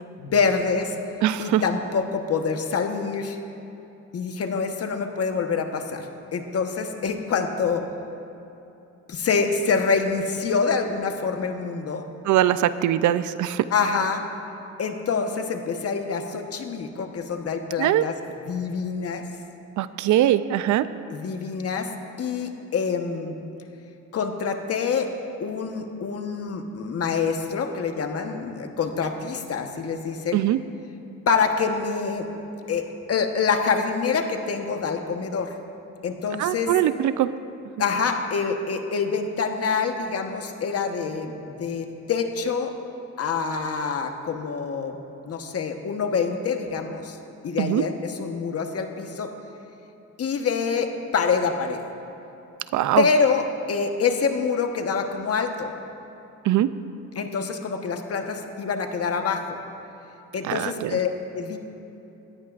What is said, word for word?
verdes y tampoco poder salir. Y dije: "No, esto no me puede volver a pasar". Entonces, en cuanto se se reinició de alguna forma el mundo Todas las actividades. Ajá, entonces empecé a ir a Xochimilco, que es donde hay Ah. plantas divinas Okey, ajá. divinas, y, em, contraté un un maestro que le llaman contratista, así les Ujú. dicen, para que me eh, l la jardinera que tengo da al comedor. Ah, Entonces órale, qué rico. ajá, el el el ventanal, digamos, era de de techo a como, no sé, uno veinte, digamos, y de ahí Ujú. es un muro hacia el piso, y de pared a pared. Guau. Pero, eh, ese muro quedaba como alto. Ujú. Entonces, como que las plantas iban a quedar abajo. Ah, Entonces, entiendo. eh, le di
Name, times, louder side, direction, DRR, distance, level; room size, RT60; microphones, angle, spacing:
voice 1, 0.2-0.9 1.4-3.4 4.1-7.8 9.1-12.0 13.7-14.2 14.8-18.1 18.4-19.2 21.1-21.9 22.2-23.4 24.1-25.1 25.4-30.4 31.3-32.3 32.7-35.6 36.0-36.7 37.8-41.3 41.6-42.7 43.2-45.0 45.3-47.2 47.4-49.3 50.2-51.8 53.0-55.7 57.1-59.5 60.3-61.6, left 5 dB, 50° left, 5 dB, 1.2 m, -26 dB
voice 2, 1.2-1.6 12.3-13.7 17.8-18.1 19.8-20.9 30.3-30.6 36.4-37.3 47.6-47.8 52.7-53.1 56.4-56.7 60.4-61.0, right 12 dB, 75° right, 13 dB, 0.5 m, -22 dB
20.0 x 14.0 x 2.5 m, 2.9 s
cardioid pair, 90°, 30 cm